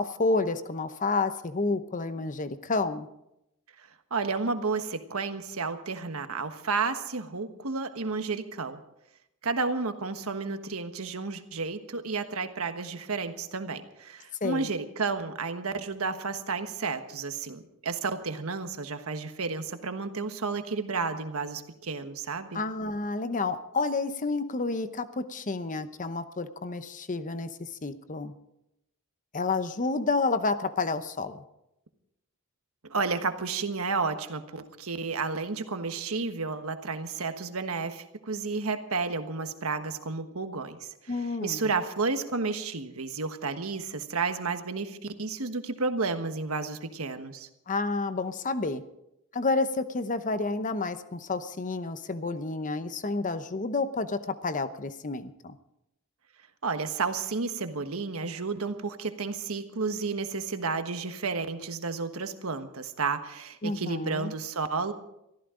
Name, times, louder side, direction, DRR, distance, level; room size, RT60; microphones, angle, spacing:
voice 1, 0.0-3.1 14.4-14.7 22.5-28.3 29.3-31.4 41.1-41.7 47.7-48.8 49.3-55.6 63.6-64.3, left 3 dB, 35° left, 11 dB, 0.8 m, -30 dB
voice 2, 4.1-8.8 9.4-22.6 32.9-41.1 41.4-47.5 56.6-64.9, right 4 dB, 85° right, 8 dB, 1.4 m, -32 dB
23.5 x 14.5 x 3.8 m, 0.84 s
head